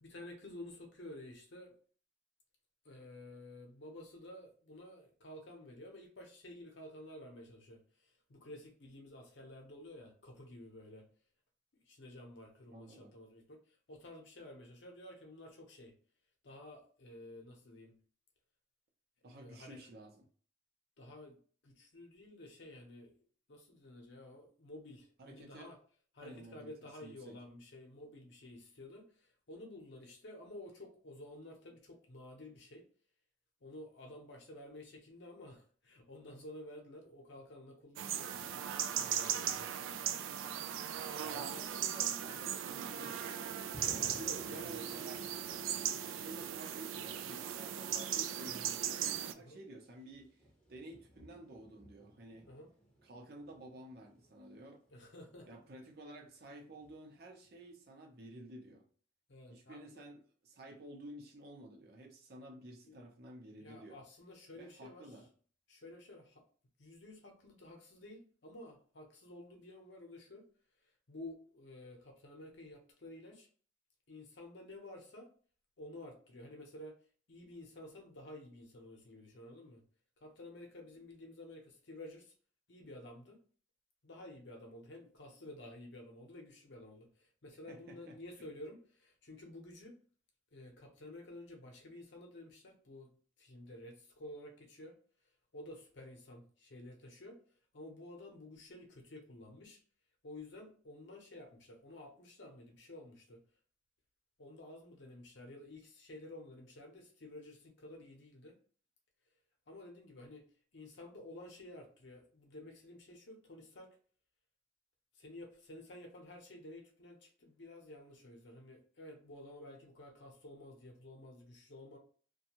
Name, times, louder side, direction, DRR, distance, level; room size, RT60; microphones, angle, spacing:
voice 1, 0.0-1.7 2.8-11.0 11.9-15.9 16.4-17.9 19.3-19.8 21.0-21.4 21.6-23.1 23.5-25.8 26.1-32.8 33.6-38.7 38.9-39.7 41.3-42.4 44.0-44.8 49.4-49.6 52.5-52.7 54.9-55.5 59.3-59.8 62.8-63.0 63.6-65.1 65.7-66.4 66.8-70.4 71.1-73.5 74.1-75.3 75.8-76.9 77.3-79.8 80.2-82.3 82.7-83.4 84.0-90.0 90.5-94.9 95.5-97.4 97.7-99.8 100.2-103.4 104.4-108.6 109.7-110.4 110.7-113.9 115.1-122.0, left 1 dB, 65° left, 2 dB, 0.7 m, -52 dB
voice 2, 12.7-13.1 19.2-20.3 25.2-25.7 26.2-26.7 27.0-27.4 41.1-43.5 44.1-45.2 46.0-50.4 50.7-52.5 53.0-54.8 55.5-58.9 59.5-64.0 64.5-65.3 87.7-88.2, right 1 dB, 50° right, 1 dB, 0.7 m, -52 dB
sound 1, 38.0-49.3, right 9 dB, 85° right, 0.3 m, -38 dB
Thunder, 43.7-57.7, right 1 dB, 5° left, 0.7 m, -59 dB
2.6 x 2.3 x 2.9 m, 0.44 s
head